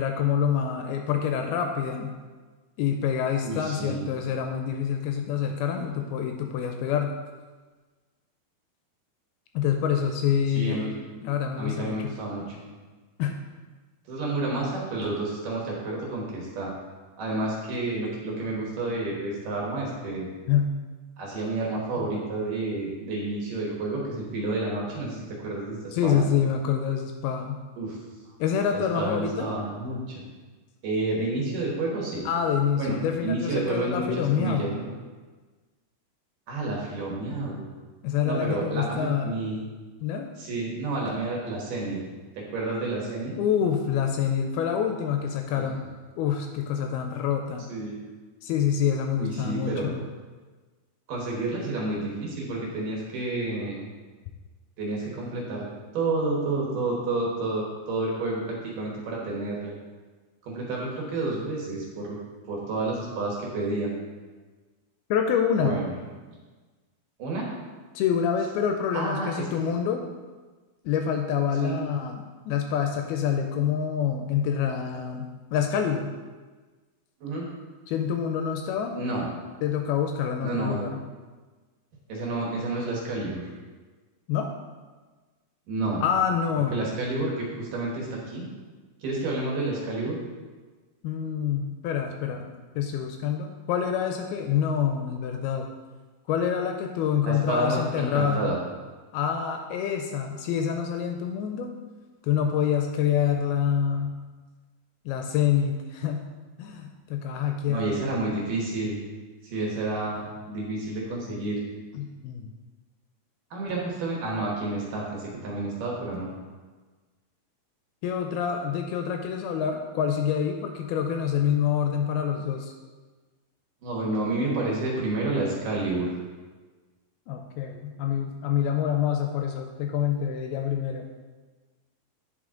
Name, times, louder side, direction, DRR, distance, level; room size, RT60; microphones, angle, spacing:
voice 1, 0.0-2.1 2.8-7.2 9.5-10.8 11.2-12.0 13.2-13.4 20.5-20.8 22.0-22.1 25.9-27.6 28.4-29.5 32.3-34.8 38.0-39.4 40.0-40.3 43.4-45.8 46.2-47.7 48.4-50.0 65.1-65.8 67.9-70.1 70.8-76.1 77.9-79.0 79.6-80.9 84.3-84.5 86.0-86.8 91.0-92.5 92.8-95.7 96.3-98.5 99.1-101.8 102.2-104.2 105.1-106.2 106.6-107.9 111.9-112.5 118.0-122.7 127.3-131.1, left 8 dB, 80° left, 4 dB, 2.3 m, -26 dB
voice 2, 3.4-4.0 5.7-5.9 10.5-10.9 11.6-12.7 14.1-16.7 17.2-20.3 21.2-26.2 27.8-28.0 28.7-30.2 30.8-32.2 32.8-34.9 36.5-37.6 38.2-39.7 40.4-42.0 42.4-43.3 45.5-45.6 47.7-48.0 49.1-50.0 51.1-53.8 54.8-55.7 55.9-59.7 60.4-62.2 62.5-64.0 65.6-65.9 67.2-67.5 68.9-69.7 71.6-71.8 77.2-77.4 78.9-79.3 80.4-80.8 82.1-83.5 85.7-86.0 86.7-88.5 89.0-90.2 97.2-98.6 107.7-109.0 109.4-111.6 113.5-116.3 123.8-126.2, right 2 dB, 60° right, -3 dB, 2.7 m, -30 dB
9.5 x 5.9 x 3.7 m, 1.3 s
omnidirectional pair, 4.7 m